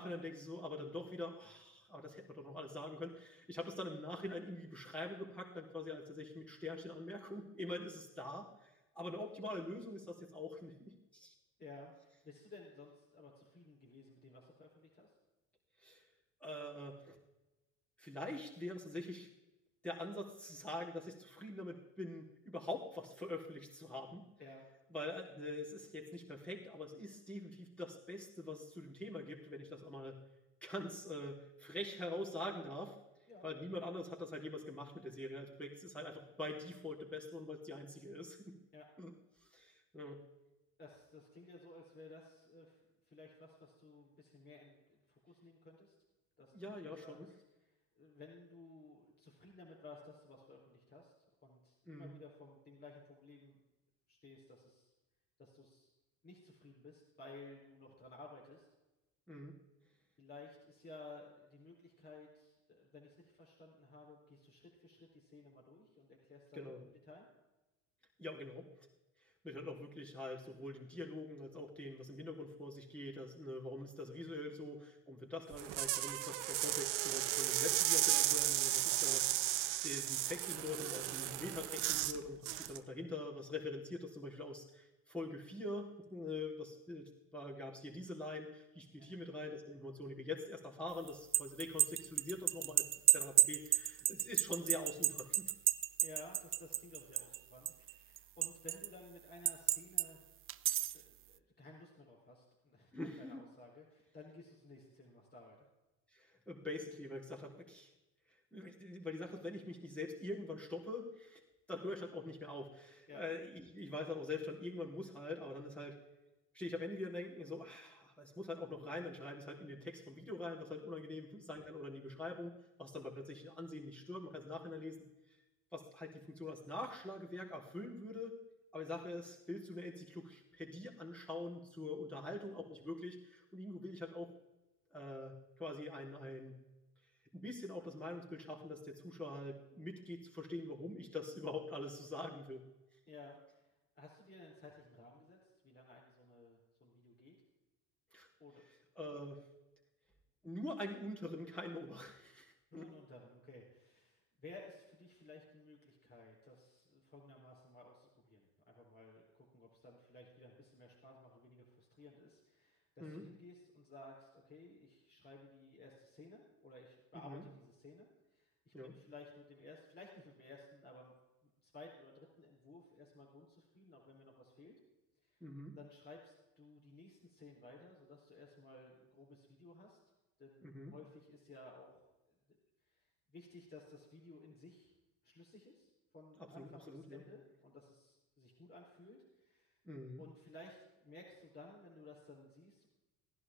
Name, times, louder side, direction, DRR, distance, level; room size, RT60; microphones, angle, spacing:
voice 1, 0.0-8.7 9.0-11.3 15.8-16.0 16.4-17.2 18.0-19.3 19.8-24.3 24.9-30.2 30.6-33.0 33.4-38.6 39.0-39.1 39.4-40.2 46.5-47.3 51.9-52.1 59.3-59.6 66.5-66.8 68.2-68.7 69.4-79.2 79.8-92.8 93.1-95.5 102.9-103.4 106.1-107.9 108.5-111.4 111.7-116.0 116.5-125.0 125.7-128.4 128.7-134.3 134.9-136.5 137.3-142.6 148.1-148.3 149.0-149.4 150.4-152.9 163.0-163.2 167.1-167.4 168.7-169.0 175.4-175.8 180.6-180.9 186.6-187.2 189.8-190.2, left 2 dB, 5° left, -2 dB, 3.9 m, -45 dB
voice 2, 11.6-15.2 24.4-24.6 33.3-33.5 38.7-38.9 40.8-42.8 43.0-46.0 46.4-47.3 47.6-47.7 48.0-51.1 51.4-53.6 54.1-54.9 55.4-55.9 56.2-58.7 60.2-67.3 74.3-74.5 78.8-79.0 89.0-89.1 96.0-100.2 100.9-102.9 103.2-105.7 113.1-113.2 121.0-121.2 143.1-143.7 143.9-147.3 148.4-148.6 152.7-171.1 171.6-174.7 175.2-175.4 175.8-180.0 180.4-182.0 182.9-184.9 185.2-189.7 190.2-192.9, left 2 dB, 25° left, -2 dB, 4.0 m, -57 dB
sound 1, 75.5-82.2 82.5-82.8, right 16 dB, 80° right, 0.9 m, -35 dB
sound 2, 91.1-97.4 97.7-98.9 99.5-100.1 100.5-101.0, right 13 dB, 35° right, 0.5 m, -32 dB
17.5 x 11.0 x 3.7 m, 0.98 s
supercardioid pair, 85°, 35 cm